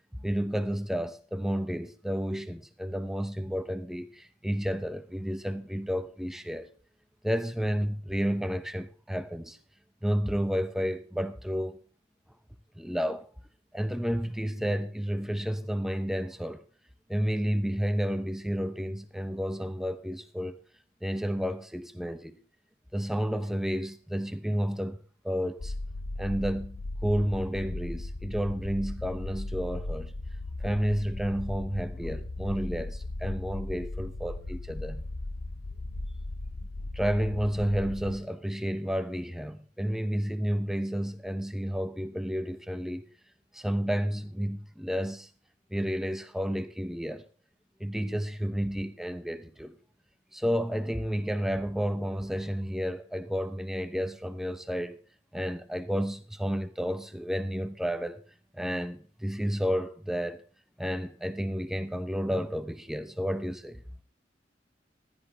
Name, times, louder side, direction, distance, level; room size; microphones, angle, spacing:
voice 1, 0.1-6.7 7.2-9.6 10.0-11.8 12.8-13.3 13.7-16.6 17.1-20.6 21.0-22.4 22.9-25.0 25.2-25.7 26.2-30.1 30.6-35.0 36.9-43.0 43.5-45.3 45.7-47.2 47.8-49.7 50.3-55.0 55.3-58.2 58.5-60.4 60.8-63.8, equal, ahead, 0.7 m, -31 dB
sound 1, 25.6-38.2, left 2 dB, 75° left, 0.7 m, -37 dB
14.5 x 11.0 x 3.3 m
head